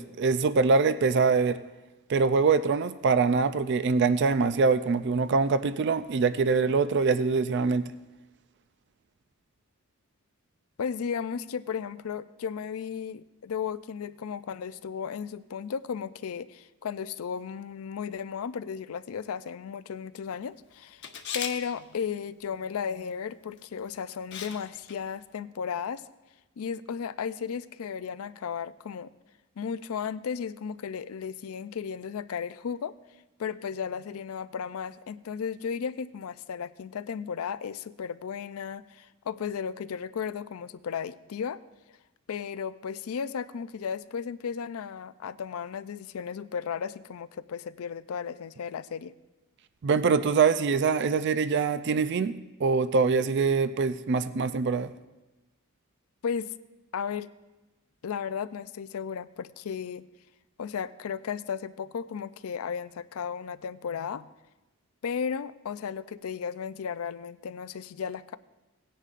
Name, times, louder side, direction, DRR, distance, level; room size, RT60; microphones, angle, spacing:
voice 1, 0.0-1.6 2.1-7.9 49.8-52.3 52.6-54.9, right 4 dB, 50° right, 12 dB, 0.4 m, -24 dB
voice 2, 10.8-21.0 21.3-26.0 26.6-29.1 29.6-32.9 33.4-41.6 42.3-49.1 56.2-56.5 56.9-57.3 58.0-60.1 60.6-64.2 65.0-68.4, left 7 dB, 70° left, 15 dB, 0.4 m, -34 dB
Camera, 21.0-21.6 23.6-23.8 24.3-24.6 24.9-25.0, left 8 dB, 50° left, 0.9 m, -35 dB
18.0 x 10.0 x 2.5 m, 1.1 s
head